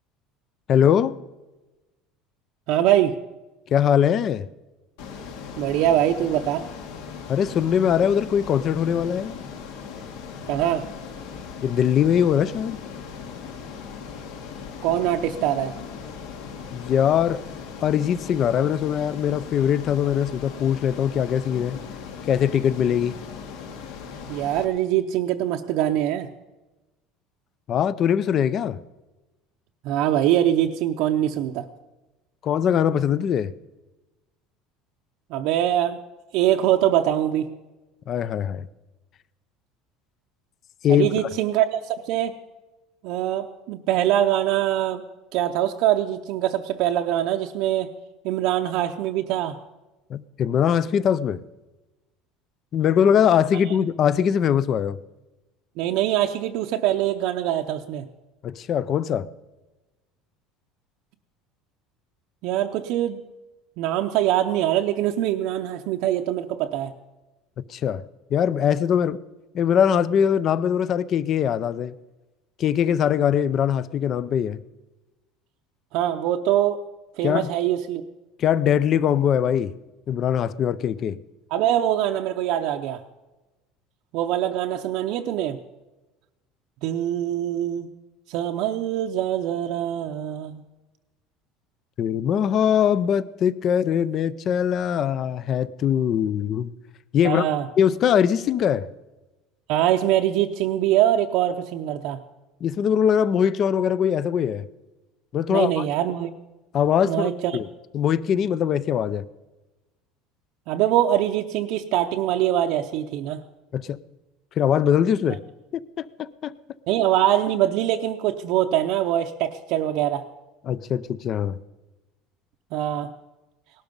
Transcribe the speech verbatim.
Hello. हाँ भाई। क्या हाल है? बढ़िया भाई, तू बता। अरे सुनने में आ रहा है उधर कोई कॉन्सर्ट होने वाला है। कहाँ? ये दिल्ली में ही हो रहा है शायद। कौन आर्टिस्ट आ रहा है? यार अरिजीत सिंह आ रहा है, मैंने सुना यार, मेरा फेवरेट था तो मैंने सोचा पूछ लेता हूँ क्या क्या सीन है, कैसे टिकट मिलेगी। यार अरिजीत सिंह के तो मस्त गाने हैं। हाँ तूने भी सुने हैं क्या? हाँ भाई, अरिजीत सिंह कौन नहीं सुनता। कौन सा गाना पसंद है तुझे? अबे, एक हो तो बताऊं भी। हाय हाय हाय। एक। अरिजीत सिंह का जो सबसे अ, पहला गाना क्या था उसका? अरिजीत सिंह का सबसे पहला गाना जिसमें इमरान हाशमी भी था। इमरान हाशमी था उसमें? मेरे को लगा आशिकी टू, आशिकी से फेमस हुआ है वो। नहीं नहीं, आशिकी टू से पहले एक गाना गाया था उसने। अच्छा कौन सा? यार कुछ नाम सा याद नहीं आ रहा, लेकिन उसमें इमरान हाशमी था, ये तो मेरे को पता है। अच्छा। यार ऐसे तो मेरे इमरान हाशमी के नाम में तो मेरे सारे के के याद आते हैं। के के के सारे गाने इमरान हाशमी के नाम पे ही है। हाँ वो तो क्या? फेमस है ही इसलिए। क्या डेडली कॉम्बो है भाई, इमरान हाशमी और के के। अबे वो गाना मेरे को याद आ गया। वो वाला गाना सुना नहीं है तूने? दिल संभल जा जरा। फिर मोहब्बत करने चला है तू। ये इमरान, हाँ। ये उसका अरिजीत सिंह का है। हाँ, इसमें अरिजीत सिंह भी है और एक और सिंगर था। इसमें तो मेरे को लग रहा है मोहित चौहान वगैरह कोई ऐसा कोई है। मैं थोड़ा नहीं नहीं आवाज, यार, मोहित आवाज थोड़ा मोहित चौहान। मोहित की नहीं, मतलब वैसी आवाज है। अबे वो अरिजीत सिंह की स्टार्टिंग वाली आवाज ऐसी ही थी ना। अच्छा। फिर आवाज बदल दी उसने? नहीं, आवाज नहीं बदली, लेकिन कुछ वो होता है ना, वॉइस टेक्सचर वगैरह। अच्छा अच्छा अच्छा हाँ। हाँ।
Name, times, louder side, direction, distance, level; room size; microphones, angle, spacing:
voice 1, 0.7-1.1 3.7-4.4 7.3-9.4 11.6-12.8 16.7-17.4 17.8-21.8 22.3-23.2 27.7-28.8 32.4-33.5 38.1-38.7 40.8-41.1 50.1-51.4 52.7-55.0 58.4-59.3 67.7-68.0 68.3-69.2 69.5-71.9 72.6-74.6 77.2-77.5 78.4-79.7 80.1-81.2 92.0-96.7 97.1-97.5 97.8-98.9 102.6-104.7 105.3-105.8 106.7-107.7 107.9-109.2 113.7-114.0 114.6-115.4 116.0-116.5 120.6-121.6, left 8 dB, 30° left, 0.5 m, -22 dB
voice 2, 2.7-3.1 5.6-6.7 10.5-10.9 14.8-15.7 24.3-26.3 29.8-31.7 35.3-36.0 36.3-37.5 40.9-42.3 43.0-45.0 45.3-47.9 48.2-49.6 55.8-58.0 62.4-63.2 63.8-66.9 75.9-76.8 77.2-78.0 81.5-83.0 84.1-85.6 86.8-87.9 88.3-90.6 97.2-97.6 99.7-102.2 105.5-106.3 107.1-107.5 110.7-113.4 116.9-120.2 122.7-123.1, right 12 dB, 55° right, 0.6 m, -23 dB
Ocean, 5.0-24.6, left 6 dB, 70° left, 2.0 m, -38 dB
18.0 x 12.0 x 5.3 m
cardioid pair, 170°, 0 cm